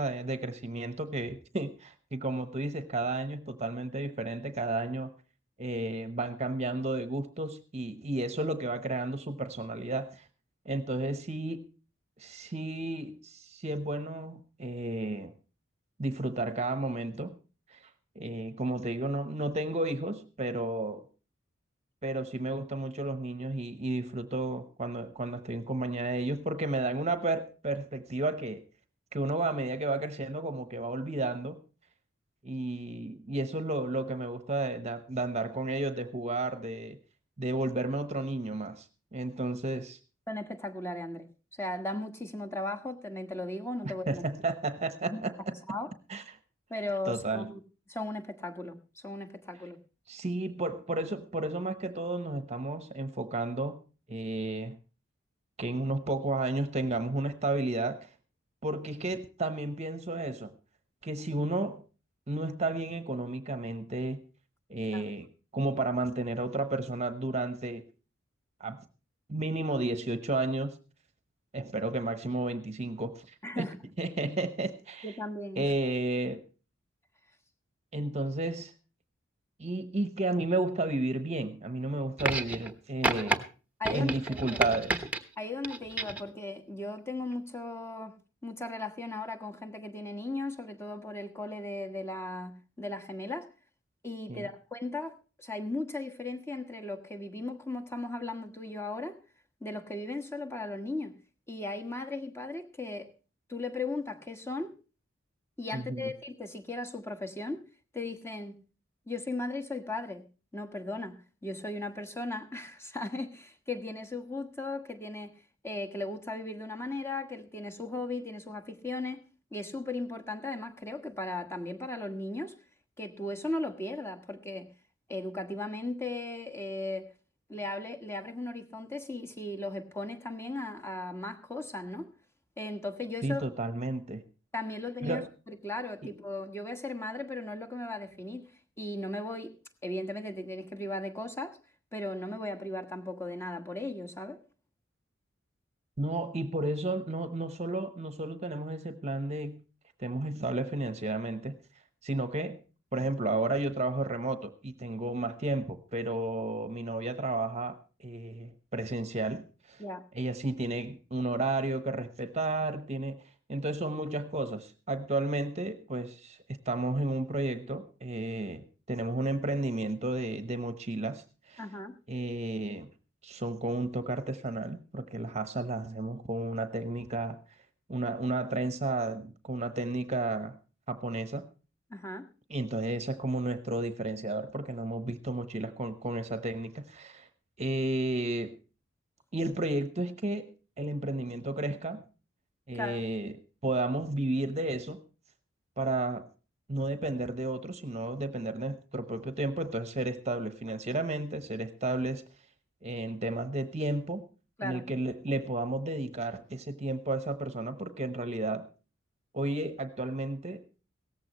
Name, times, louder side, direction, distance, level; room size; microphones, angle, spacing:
voice 1, 0.0-5.1 5.6-10.3 10.6-11.6 12.2-15.3 16.0-17.4 17.7-17.9 18.1-21.0 22.0-28.6 29.1-31.6 32.4-37.0 37.4-38.9 39.1-40.0 43.8-45.6 46.1-46.2 47.0-47.5 50.1-53.8 54.1-54.8 55.6-58.1 58.6-60.5 61.0-61.8 62.3-64.2 64.7-65.3 65.5-67.8 68.6-68.8 69.3-70.8 71.5-73.7 74.0-75.1 75.6-76.4 77.9-78.7 79.6-83.4 83.9-85.0 94.3-94.4 105.7-106.1 133.2-134.2 135.0-135.3 146.0-149.6 150.0-151.6 152.0-152.6 152.9-159.8 160.1-163.2 163.5-171.6 172.1-172.9 173.2-177.4 177.9-180.6 180.9-181.5 182.5-187.3 187.6-188.5 189.3-190.5 190.8-192.0 192.7-193.3 193.6-195.0 195.8-196.3 196.7-202.2 202.8-204.2 204.6-208.7 209.3-210.8, right 2 dB, 35° right, 1.0 m, -32 dB
voice 2, 40.3-41.3 41.5-44.2 45.1-45.2 45.7-45.9 46.7-47.6 47.9-49.8 64.9-65.0 73.4-73.7 75.0-75.7 83.0-83.4 83.8-84.6 85.4-88.2 88.4-93.5 94.0-99.2 99.6-101.2 101.5-103.1 103.5-104.7 105.6-107.6 107.9-108.6 109.1-110.2 110.5-119.2 119.5-122.6 123.0-124.7 125.1-127.1 127.5-132.1 132.6-133.5 134.5-138.5 138.8-139.5 139.8-141.6 141.9-144.4 159.8-160.0 171.6-172.0 181.9-182.3 192.7-193.0 204.6-204.8, left 2 dB, 15° left, 1.4 m, -37 dB
sound 1, 82.2-82.7 83.0-83.4 83.8-85.2 85.6-86.3 87.3-87.4, right 3 dB, 10° right, 1.1 m, -31 dB
17.5 x 14.5 x 3.1 m
head